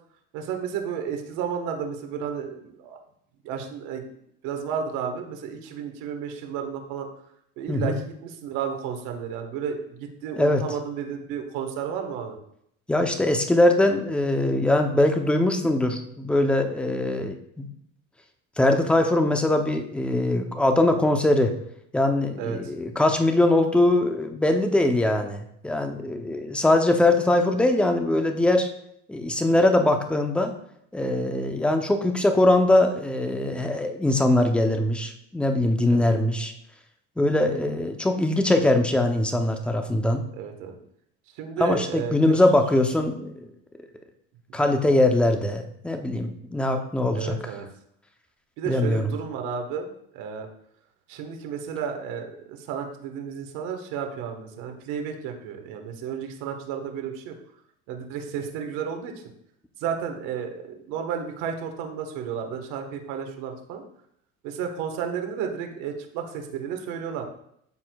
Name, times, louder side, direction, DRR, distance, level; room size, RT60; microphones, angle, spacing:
voice 1, 0.3-3.0 3.4-4.0 4.4-7.1 7.6-12.4 22.4-22.7 35.9-36.1 40.3-40.8 41.4-42.4 44.5-44.6 47.1-47.7 48.6-50.5 51.1-57.3 57.9-59.2 59.8-63.8 64.4-67.2, right 7 dB, 65° right, 4 dB, 1.3 m, -32 dB
voice 2, 12.9-17.7 18.6-21.5 21.9-28.7 29.1-30.5 30.9-36.5 37.2-40.3 41.6-43.5 44.5-47.4 48.7-49.1, left 1 dB, 5° left, 5 dB, 0.6 m, -22 dB
12.5 x 4.3 x 2.3 m, 0.73 s
supercardioid pair, 120°, 34 cm